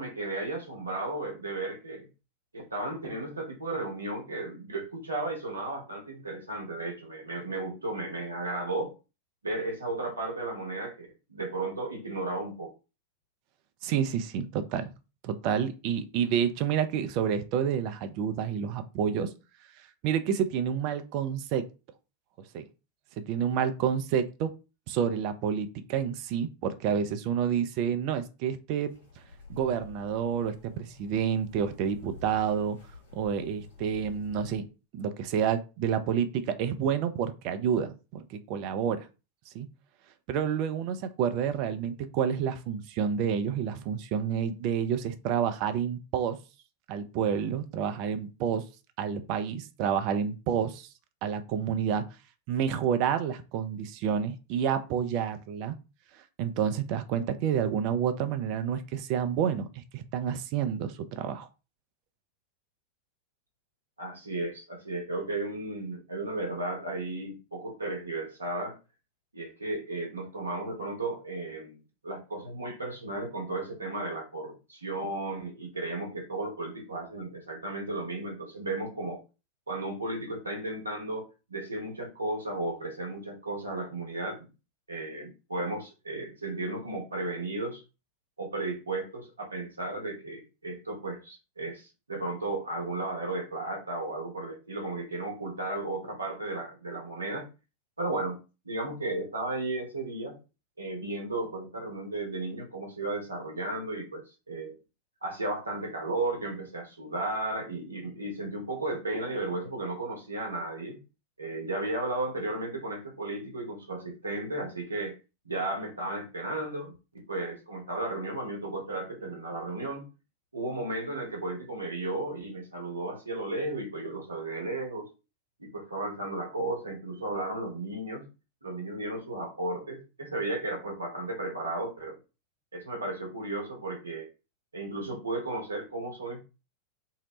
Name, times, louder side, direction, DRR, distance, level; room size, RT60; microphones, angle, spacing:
voice 1, 0.0-2.1 2.5-9.0 9.4-12.7 64.0-68.8 69.3-71.8 72.0-79.2 79.7-84.5 84.9-87.8 88.4-97.5 98.0-98.4 98.6-100.4 100.8-104.8 105.2-111.0 111.4-115.1 115.4-120.1 120.5-125.1 125.6-128.3 128.6-132.2 132.7-134.3 134.7-136.4, right 2 dB, 80° right, 1 dB, 0.8 m, -34 dB
voice 2, 13.8-14.9 15.2-19.3 20.0-21.7 22.5-22.7 23.2-24.5 24.9-28.9 29.5-32.8 33.1-34.7 34.9-39.1 39.5-39.7 40.3-46.4 46.9-48.7 49.0-50.9 51.2-52.1 52.5-55.7 56.4-61.5, right 8 dB, 45° right, 9 dB, 0.4 m, -29 dB
sound 1, 28.9-34.6, left 4 dB, 65° left, 1.2 m, -49 dB
2.7 x 2.0 x 3.0 m, 0.30 s
figure-of-eight pair, 90°, 0 cm